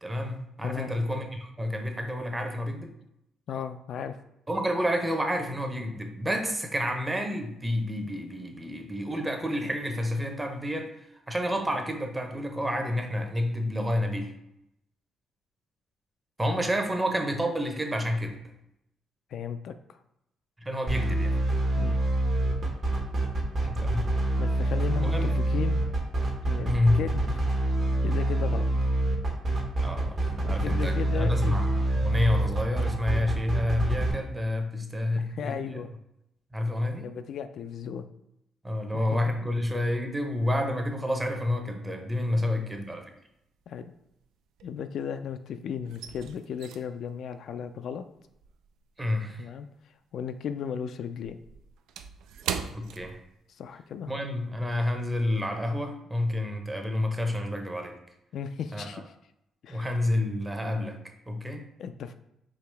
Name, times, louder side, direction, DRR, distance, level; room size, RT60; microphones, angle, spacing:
voice 1, 0.0-2.9 4.5-10.9 11.3-14.3 16.4-18.3 20.6-21.4 23.6-24.1 25.0-25.3 26.7-27.0 29.8-35.8 36.5-37.0 38.6-43.0 49.0-49.4 52.7-53.2 54.0-57.9 58.7-58.8 59.7-61.0 61.3-61.6, left 1 dB, 15° right, 4 dB, 0.8 m, -29 dB
voice 2, 0.6-0.9 3.5-4.2 19.3-19.7 21.8-22.0 23.6-23.9 24.4-25.8 26.4-27.5 28.0-28.6 30.4-31.5 35.1-35.9 37.0-38.1 38.9-39.2 42.3-42.7 43.7-43.9 44.6-48.0 49.4-49.7 50.1-51.4 53.5-54.1 58.3-59.1 59.6-59.9 61.8-62.1, left 7 dB, 70° left, 9 dB, 0.3 m, -35 dB
sound 1, 20.9-34.1, right 1 dB, 45° right, 1.1 m, -26 dB
sound 2, 42.4-43.0 43.3-45.3 45.5-50.2 50.5-53.8 54.1-54.3 54.8-55.0, right 8 dB, 85° right, 0.3 m, -41 dB
4.8 x 2.9 x 3.3 m, 0.81 s
cardioid pair, 90°, 0 cm